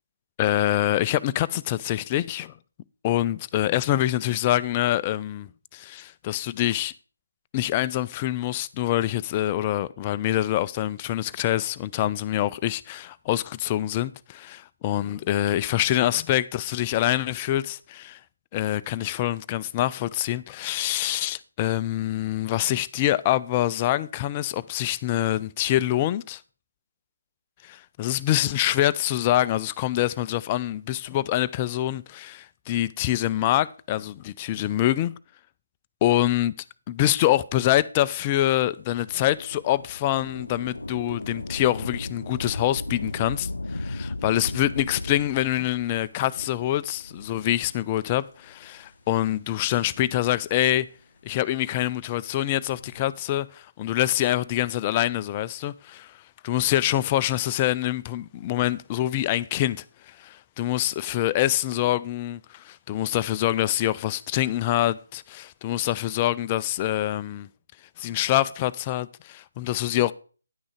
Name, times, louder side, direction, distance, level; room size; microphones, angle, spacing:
voice 1, 0.4-2.5 3.0-6.9 7.5-18.2 18.5-26.4 27.6-35.2 36.0-36.5 36.9-50.9 51.2-67.5 68.0-70.1, left 13 dB, 20° left, 0.3 m, -25 dB
Thunder / Rain, 38.9-47.9 48.7-48.8 49.7-51.0 52.5-53.2, left 2 dB, 70° left, 0.5 m, -37 dB
9.8 x 6.1 x 5.0 m
figure-of-eight pair, 145°, 0 cm